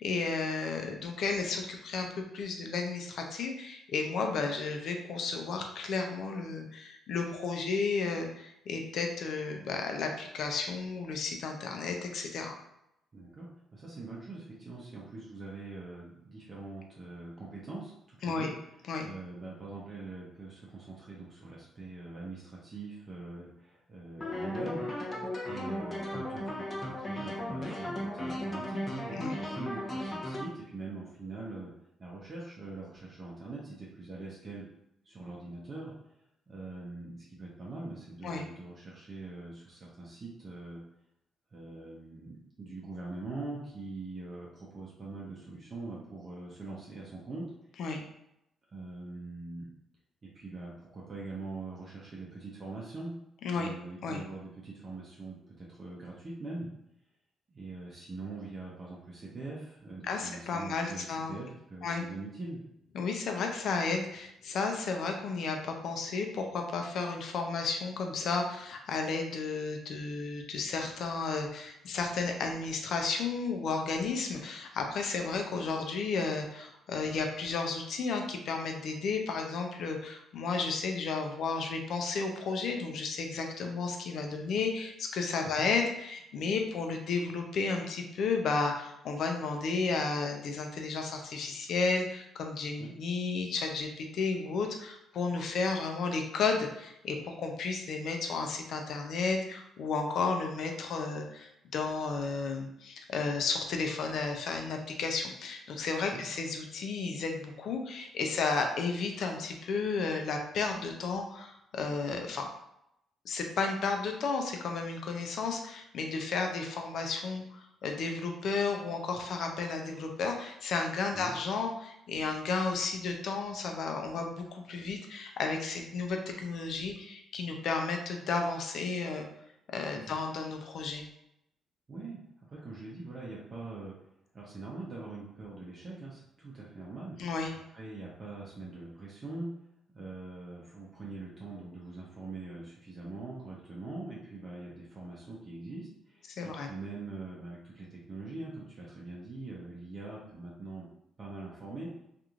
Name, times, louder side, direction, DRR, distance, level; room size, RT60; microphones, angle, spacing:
voice 1, 0.0-12.5 18.2-18.5 18.9-19.1 29.2-29.4 38.2-38.4 47.8-48.0 53.4-53.7 54.0-54.2 60.0-61.3 61.8-62.0 62.9-112.5 113.2-129.3 129.7-131.0 137.2-137.5 146.3-146.7, left 4 dB, 70° left, 3 dB, 0.5 m, -33 dB
voice 2, 13.1-18.5 19.0-25.2 25.5-31.7 32.0-34.7 35.0-35.9 36.5-40.8 41.5-47.8 48.7-49.7 50.2-53.1 53.5-56.7 57.5-62.6 85.4-85.7 92.8-92.9 106.1-106.2 121.1-121.3 129.9-130.2 131.9-133.9 134.3-137.2 137.5-139.5 139.9-150.9 151.2-151.9, right 3 dB, 35° right, -5 dB, 0.7 m, -43 dB
sound 1, 24.2-30.4, left 1 dB, 20° left, 0.8 m, -36 dB
2.9 x 2.5 x 2.5 m, 0.80 s
cardioid pair, 90°, 0 cm